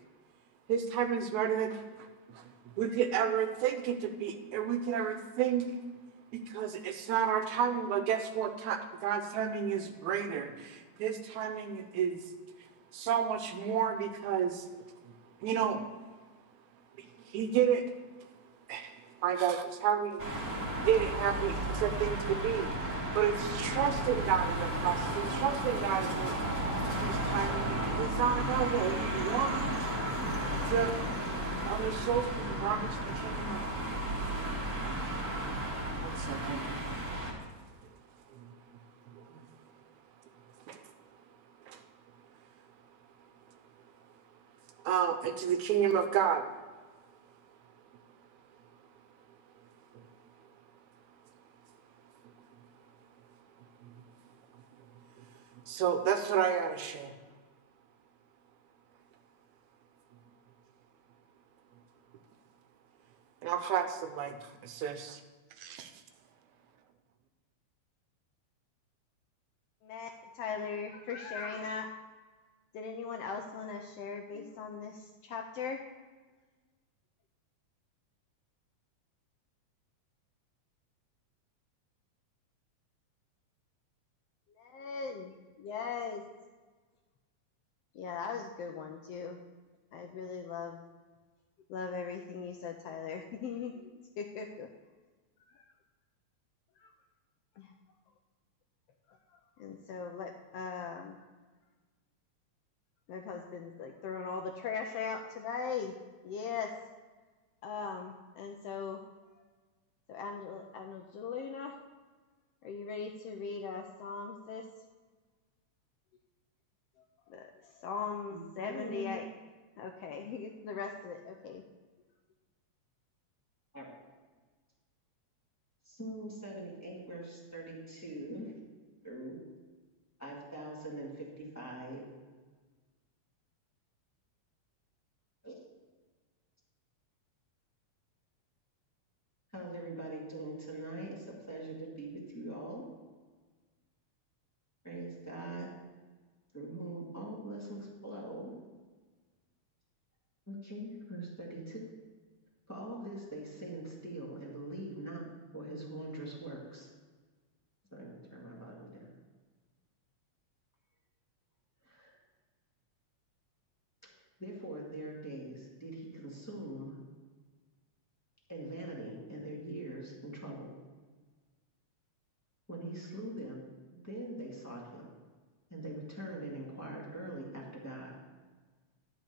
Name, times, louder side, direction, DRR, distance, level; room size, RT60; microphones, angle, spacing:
voice 1, 0.7-5.7 6.3-12.2 12.9-14.7 15.0-15.2 15.4-15.9 17.0-17.8 18.7-20.2 20.8-22.7 23.2-26.4 27.0-29.9 30.7-30.9 31.7-33.6 34.1-34.2 34.8-35.2 36.0-37.0 38.3-38.5 39.1-39.5 40.7-40.8 41.7-41.8 44.8-46.5 49.9-50.1 53.8-53.9 55.2-55.3 55.7-57.2 63.4-65.2 65.6-65.9, right 8 dB, 85° right, 8 dB, 2.1 m, -31 dB
sound 1, 20.2-37.3, right 1 dB, 30° right, 1.9 m, -34 dB
voice 2, 70.3-71.9 72.7-75.8 84.6-85.3 85.6-86.2 88.0-89.4 89.9-90.8 91.7-93.8 94.2-94.7 97.6-97.7 99.6-101.2 103.1-105.9 106.2-106.7 107.6-109.0 110.1-111.7 112.6-114.6 117.3-117.5 117.8-119.3 119.8-121.6, left 5 dB, 75° left, 3 dB, 1.5 m, -39 dB
voice 3, 118.3-119.2 123.7-123.9 125.8-128.5 129.0-129.4 130.2-132.1 135.4-135.5 139.5-142.9 144.8-145.7 146.5-148.5 150.5-151.9 152.7-156.9 157.9-159.1 161.8-162.2 164.0-167.0 168.5-170.8 172.7-173.6 173.9-175.1 175.7-178.2, right 1 dB, 5° left, -4 dB, 1.4 m, -43 dB
11.0 x 5.2 x 6.6 m, 1.4 s
omnidirectional pair, 3.3 m